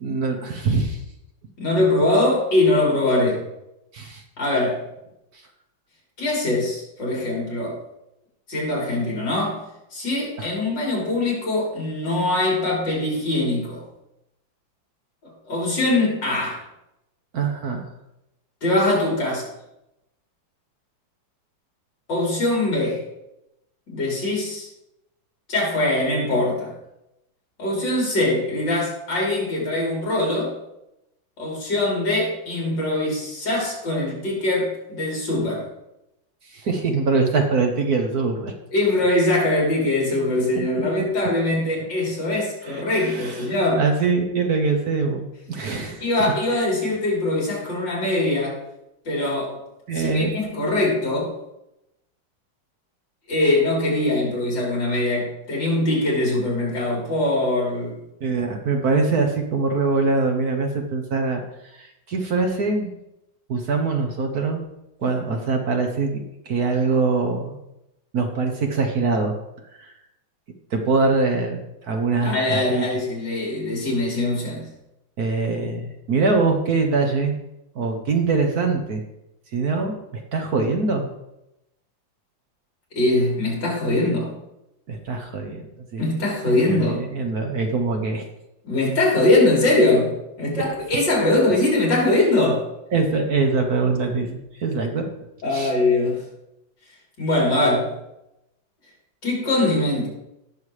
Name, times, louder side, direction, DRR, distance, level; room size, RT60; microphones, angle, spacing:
voice 1, 0.0-1.0 3.9-4.2 10.4-10.5 17.3-17.9 36.5-38.5 42.7-43.4 43.7-46.0 49.9-50.3 58.2-61.4 61.7-62.9 63.5-64.6 65.0-67.6 68.1-69.4 69.8-69.9 70.7-72.8 75.2-77.3 77.7-79.0 79.5-81.1 84.9-86.1 86.7-88.2 92.9-95.0 95.5-95.7, right 4 dB, 55° right, 3 dB, 1.4 m, -23 dB
voice 2, 1.6-3.4 4.4-4.8 6.2-7.8 8.5-9.6 9.9-13.8 15.5-16.6 18.6-19.5 22.1-23.0 23.9-24.7 25.5-26.7 27.6-30.5 31.4-35.7 38.7-43.8 46.0-48.6 49.0-49.6 49.9-51.3 53.3-57.9 72.2-74.7 82.9-84.3 86.0-87.1 88.6-92.7 95.4-96.2 97.2-97.9 99.2-100.1, left 2 dB, 65° left, -4 dB, 4.4 m, -22 dB
18.0 x 7.0 x 3.2 m, 0.88 s
omnidirectional pair, 2.1 m